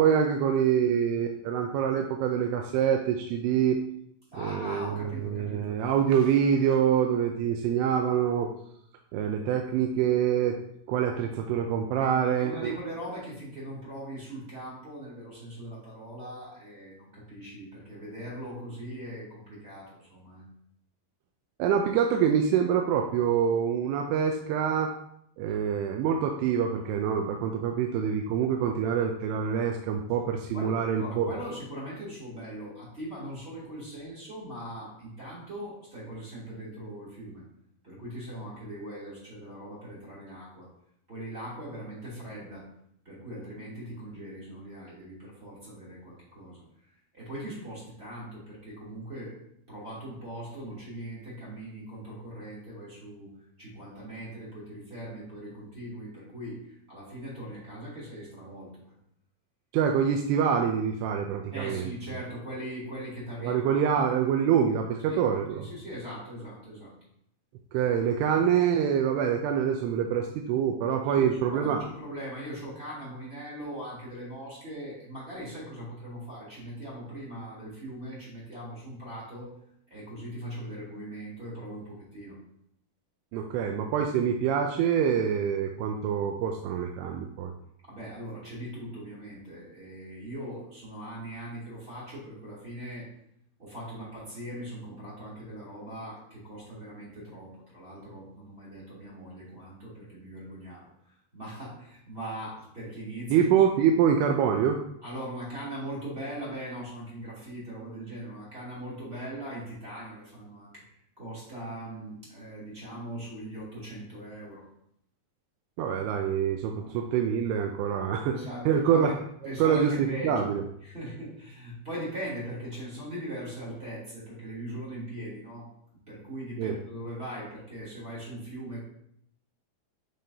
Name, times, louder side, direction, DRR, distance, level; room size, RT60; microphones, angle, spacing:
voice 1, 0.0-3.8 4.4-8.5 9.1-10.6 10.9-12.7 21.6-24.9 25.4-31.3 59.7-61.9 63.4-65.6 67.7-71.8 83.3-87.5 103.3-104.8 115.8-118.3 118.7-119.1 119.5-120.6 126.6-126.8, right 8 dB, 80° right, 3 dB, 2.4 m, -25 dB
voice 2, 4.3-5.7 12.0-20.4 25.5-25.6 30.5-37.4 37.8-40.7 41.1-42.7 43.0-46.6 47.1-53.3 53.6-58.9 61.5-63.8 65.1-65.2 65.5-66.9 71.0-79.5 79.9-82.4 87.8-93.1 93.6-103.4 105.0-114.7 116.7-117.0 118.2-119.2 119.4-120.5 120.8-125.7 126.1-128.8, right 1 dB, 15° right, -8 dB, 2.3 m, -40 dB
7.5 x 5.4 x 2.7 m, 0.72 s
omnidirectional pair, 4.9 m